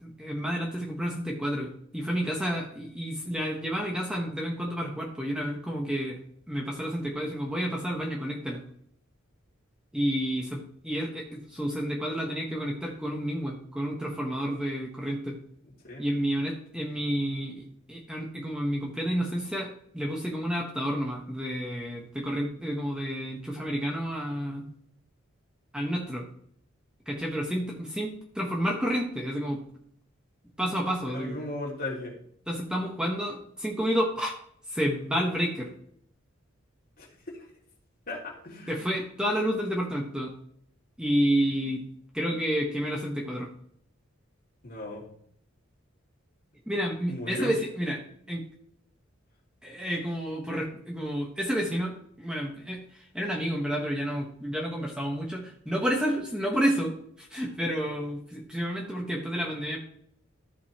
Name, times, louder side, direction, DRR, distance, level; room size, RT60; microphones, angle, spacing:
voice 1, 0.0-6.2 6.5-8.6 9.9-15.4 16.0-24.7 25.7-26.3 27.1-29.6 30.6-31.4 32.5-34.3 34.7-35.7 38.7-40.3 41.0-41.8 42.1-43.5 46.7-48.0 48.3-48.4 49.6-59.8, equal, 5° right, -2 dB, 1.2 m, -30 dB
voice 2, 31.1-32.1 37.0-37.1 38.1-38.8 44.6-45.0 47.1-47.5, left 1 dB, 45° left, -3 dB, 2.8 m, -36 dB
14.0 x 5.3 x 2.9 m, 0.66 s
head